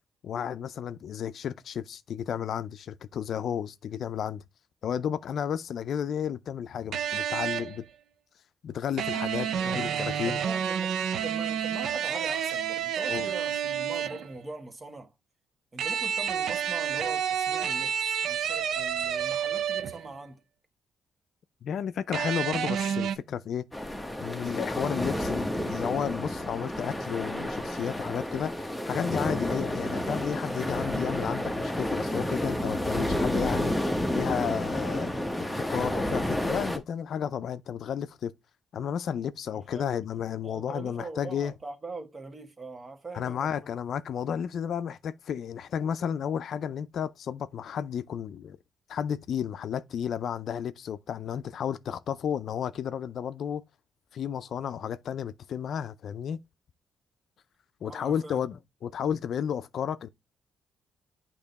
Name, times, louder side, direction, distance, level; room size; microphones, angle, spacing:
voice 1, 0.2-4.4 4.8-7.8 8.6-10.4 13.1-13.3 21.6-23.6 24.2-33.7 34.1-35.1 35.4-38.3 38.7-41.5 43.1-48.6 48.9-53.6 54.1-56.4 57.8-60.1, left 8 dB, 65° left, 0.4 m, -32 dB
sound 1, 6.9-7.8 9.0-14.3 15.8-20.1 22.1-23.2, right 8 dB, 70° right, 0.6 m, -29 dB
voice 2, 9.3-11.0 11.2-15.1 15.7-20.4 39.7-39.9 40.4-43.7 57.8-58.4, right 3 dB, 30° right, 1.5 m, -42 dB
sound 2, 23.7-36.8, left 1 dB, 5° left, 0.9 m, -30 dB
8.7 x 3.0 x 4.0 m
cardioid pair, 90°, 0 cm